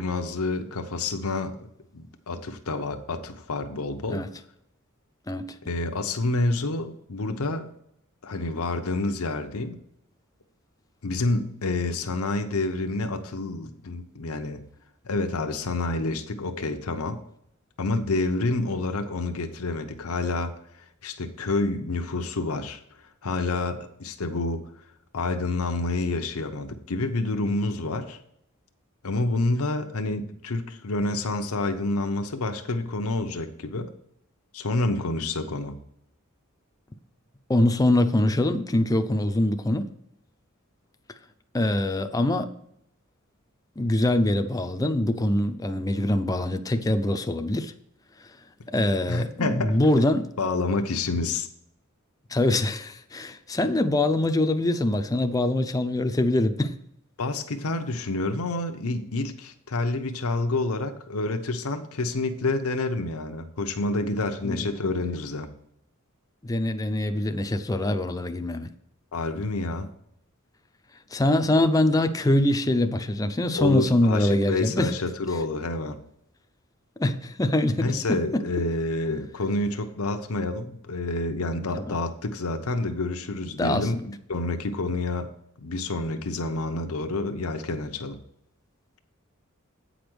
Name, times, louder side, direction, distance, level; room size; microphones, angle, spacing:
voice 1, 0.0-1.6 1.9-4.2 5.6-7.7 8.2-9.8 11.0-14.6 15.0-17.2 17.8-22.8 23.2-24.6 25.1-28.2 29.0-33.9 34.5-35.8 49.1-49.9 50.4-51.5 57.2-65.5 69.1-69.9 73.5-76.0 77.8-85.3 85.6-88.2, left 2 dB, 90° left, 0.8 m, -28 dB
voice 2, 37.5-39.9 41.5-42.5 43.8-47.7 48.7-50.3 52.3-56.7 64.4-64.7 66.4-68.7 71.1-75.0 77.0-78.4 81.7-81.9 83.6-84.0, left 1 dB, 15° left, 0.5 m, -24 dB
8.6 x 5.1 x 6.1 m
head